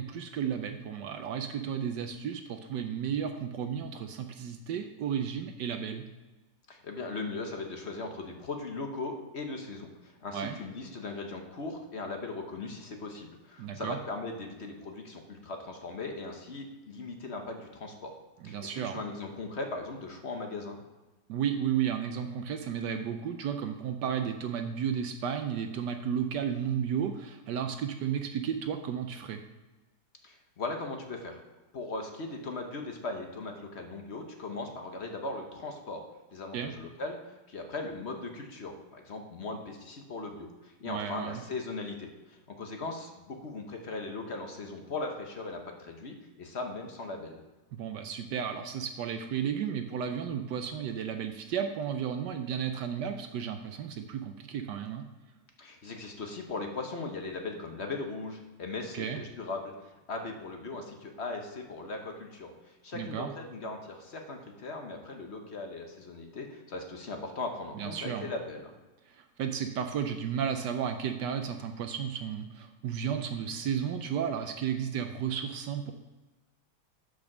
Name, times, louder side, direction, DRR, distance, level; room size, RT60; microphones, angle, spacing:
voice 1, 0.0-6.0 10.3-10.6 13.6-14.0 18.4-19.0 21.3-29.4 36.5-36.7 40.8-41.4 47.7-55.1 58.9-59.2 62.9-63.3 67.7-68.3 69.1-75.9, right 8 dB, 70° right, 6 dB, 1.1 m, -33 dB
voice 2, 6.7-18.1 18.4-20.8 30.2-31.4 31.7-36.0 36.3-37.2 37.5-47.4 55.6-59.7 60.1-68.7, left 3 dB, 45° left, 3 dB, 1.0 m, -39 dB
8.1 x 5.1 x 6.0 m, 1.1 s
omnidirectional pair, 2.2 m